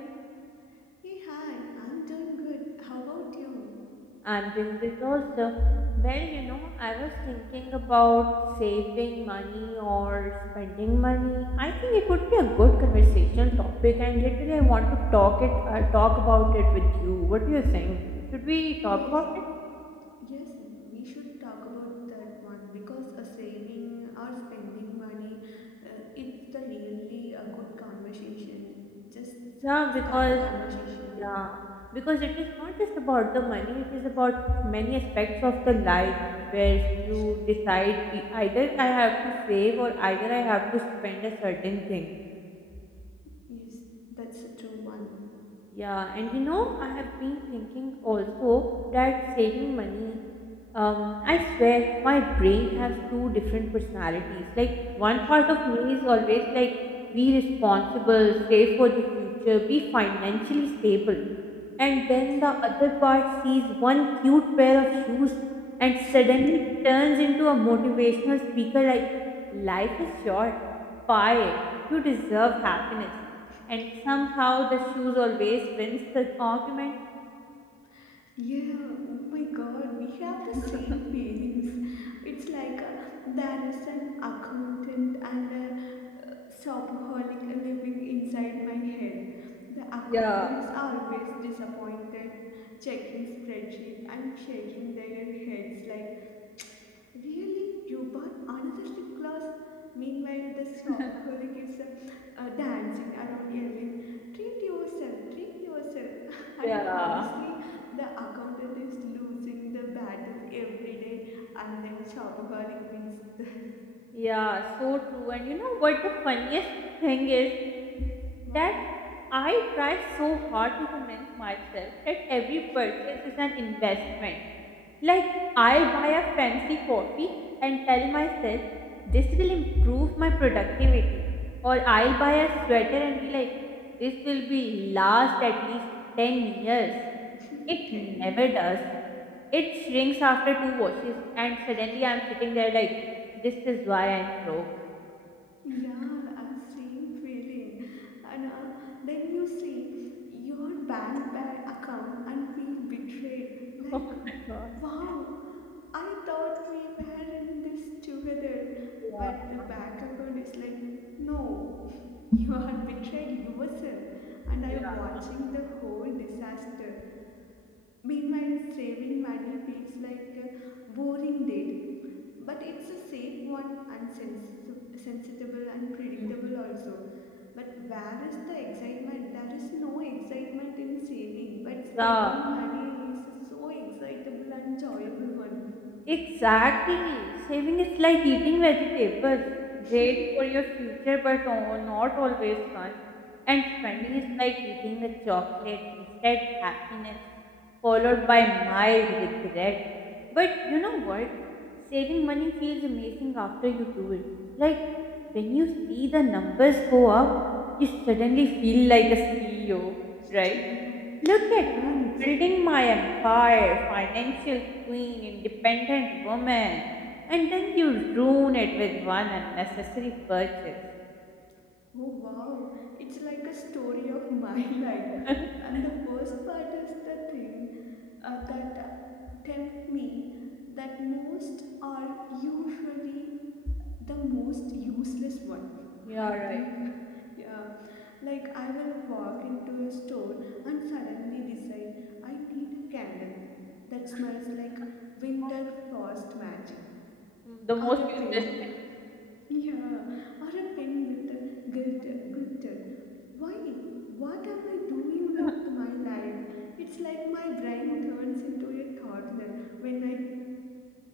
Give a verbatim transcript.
Hey, hi, I'm doing good. How about you? I'm doing good also. Well, you know, I was thinking about saving money or spending money. I think it would be a good conversation topic, and literally, I want to talk it, uh, talk about it with you. What do you think? Should we talk Yes, about it? yes, we should talk about that one because uh, saving or spending money, uh, it's the really a good conversation. Just Yeah, start the because conversation. yeah, because it is not just about the money, it is about many aspects of the life where you decide e- either I have to save or either I have to spend a certain thing. Yes, that's a true one. Yeah, and you know, I have been thinking also that saving money, um, I swear my brain has two different personalities. Like, one part of me is always like, be responsible, save for the future, be financially stable. And then the other part sees one cute pair of shoes and suddenly turns into a motivational speaker like, life is short, buy it, you deserve happiness, and somehow the shoes always wins the argument. Yeah, oh my god, we have the same feelings. It's like uh, there is an accountant and a uh, shopaholic living inside my head. The accountant is Yeah. always disappointed, checking spreadsheet and shaking their heads like, really, you bought another lip gloss? Meanwhile, the shopaholic is uh, uh, dancing around yelling, treat yourself, treat yourself. And Yeah. honestly, the accountant is losing the battle every day, and then shopaholic wins the. Yeah, so true. And you know what the funniest thing is? That What? I try so hard to convince myself that every purchase is an investment. Like, I'll buy a fancy coffee and tell myself this will improve my productivity. Or I'll buy a sweater and be like, this will be last at least ten years. It ten never years. does. It shrinks after two washes, and suddenly I'm sitting there like, this is why I'm broke. Yeah, uh, same feeling. And uh, then you see your bank ba- account and feel betrayed. Oh Like, my god. wow, I thought we were in this together. But the Yeah. bank account is like, no, you are betrayed yourself. And I am Yeah. watching the whole disaster. Meanwhile, saving money feels like a boring date. But it's a safe one and sens- sensible and predictable also. But where is the excitement? There is no excitement in saving, but spending Yeah. money is so excitable and enjoyable one. Exactly. Saving is like eating vegetables. Great for your future, but oh, not always fun. And spending is like eating a chocolate, instead happiness, followed by mild regret. But you know what? Saving money feels amazing after you do it. Like when you see the numbers go up, you suddenly feel like a C E O, right? C E O. Look at Yeah, me building my exactly. empire, financial queen, independent woman. And then you ruin it with one unnecessary purchase. Oh wow, it's like a story of my life. And the worst part is the thing uh, that uh, tempt me that most are usually the most useless one. Yeah, I right. think, yeah, like I will walk into a store and suddenly decide I need a candle that smells like winter frost magic, The or most a useless pen, thing. yeah, or a pen with a glitter, glitter. Why? What am I doing with my life? It's like my brain turns into a toddler when I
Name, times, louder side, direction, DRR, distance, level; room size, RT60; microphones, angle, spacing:
voice 1, 1.0-3.7 18.8-19.2 20.2-28.7 29.0-29.3 30.1-31.2 37.1-37.4 43.5-43.8 44.1-45.2 62.1-62.2 66.0-66.3 73.5-73.9 77.9-96.3 96.6-96.7 97.1-99.5 99.9-113.7 118.4-118.7 137.3-138.4 145.6-153.5 153.8-154.0 154.7-155.6 155.9-160.8 161.2-162.0 162.4-167.0 168.0-171.7 172.4-177.0 177.5-185.7 189.8-190.2 193.9-194.3 201.1-201.2 210.5-211.0 211.6-212.5 221.9-227.9 228.2-228.9 229.4-230.3 230.7-231.5 231.8-233.3 234.0-235.7 236.1-241.9 242.2-243.3 243.9-244.8 245.2-246.8 247.8-248.7 249.5-252.8 253.3-260.1, left 3 dB, 60° left, 3 dB, 1.0 m, -35 dB
voice 2, 4.2-5.5 6.0-8.3 8.6-14.9 15.1-18.0 18.3-19.2 29.6-30.4 31.2-31.6 31.9-34.3 34.6-36.1 36.4-42.1 45.7-48.6 48.9-50.2 50.7-54.7 55.0-56.7 57.1-61.2 61.8-65.3 65.8-66.6 66.8-69.0 69.5-70.5 71.1-71.6 71.9-73.1 73.7-76.9 80.5-80.6 90.1-90.5 101.0-101.1 106.6-107.3 114.1-116.6 117.0-117.5 118.5-118.7 119.3-124.4 125.0-125.2 125.6-127.3 127.6-128.6 129.1-131.2 131.6-133.5 134.0-135.8 136.2-136.9 137.7-138.8 139.5-142.9 143.4-144.6 153.9-154.7 159.1-159.3 162.3-162.4 164.5-164.9 176.2-176.3 182.0-182.3 186.1-189.4 189.9-193.0 193.5-197.1 197.8-199.8 200.3-201.3 201.9-204.2 204.6-204.7 205.3-207.3 207.8-210.0 210.3-210.6 211.2-214.6 214.9-216.8 217.3-219.7 220.0-220.8 225.3-225.4 236.1-236.6 247.5-248.0 248.3-248.4 255.4-255.5, left 1 dB, 5° left, 3 dB, 0.3 m, -24 dB
8.7 x 3.5 x 5.7 m, 2.6 s
supercardioid pair, 55°, 31 cm